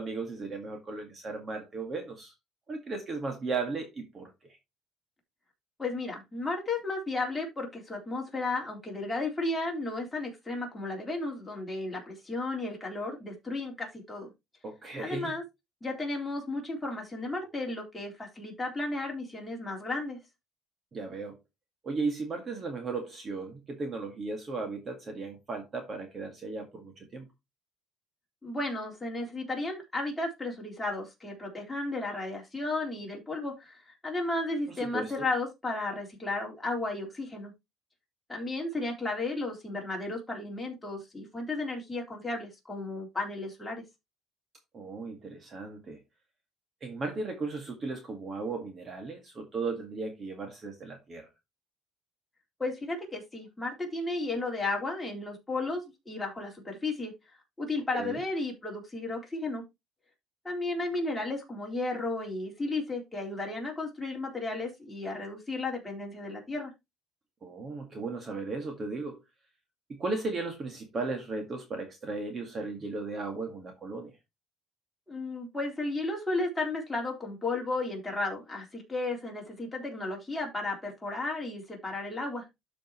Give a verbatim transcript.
Amigos, si sería mejor colonizar Marte o Venus. ¿Cuál crees que es más viable y por qué? Pues mira, Marte es más viable porque su atmósfera, aunque delgada y fría, no es tan extrema como la de Venus, donde la presión y el calor destruyen casi todo. Ok, Además, ya tenemos mucha información de Marte, lo que facilita planear misiones más grandes. ya veo. Oye, y si Marte es la mejor opción, ¿qué tecnologías o hábitats harían falta para quedarse allá por mucho tiempo? Bueno, se necesitarían hábitats presurizados que protejan de la radiación y del polvo, además de Por sistemas supuesto. cerrados para reciclar agua y oxígeno. También sería clave los invernaderos para alimentos y fuentes de energía confiables, como paneles solares. Oh, interesante. ¿En Marte hay recursos útiles como agua o minerales o todo tendría que llevarse desde la Tierra? Pues fíjate que sí, Marte tiene hielo de agua en los polos y bajo la superficie, útil Ok, para beber y producir oxígeno. También hay minerales como hierro y sílice que ayudarían a construir materiales y a reducir la dependencia de la Tierra. oh, qué bueno saber eso, te digo. ¿Y cuáles serían los principales retos para extraer y usar el hielo de agua en una colonia? Mm, Pues el hielo suele estar mezclado con polvo y enterrado, así que se necesita tecnología para perforar y separar el agua.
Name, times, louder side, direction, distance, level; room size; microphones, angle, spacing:
voice 1, 0.0-2.3 2.7-4.3 14.6-15.3 20.9-21.4 21.8-27.3 34.9-35.1 44.7-46.0 46.8-51.3 57.9-58.2 67.4-69.2 69.9-74.1, right 3 dB, 30° right, 1.9 m, -36 dB
voice 2, 5.8-14.3 15.0-15.4 15.8-20.2 28.4-37.5 38.3-43.8 52.6-57.1 57.6-59.6 60.4-66.7 75.1-82.5, left 2 dB, 10° left, 3.8 m, -34 dB
12.5 x 5.2 x 3.0 m
cardioid pair, 140°, 0 cm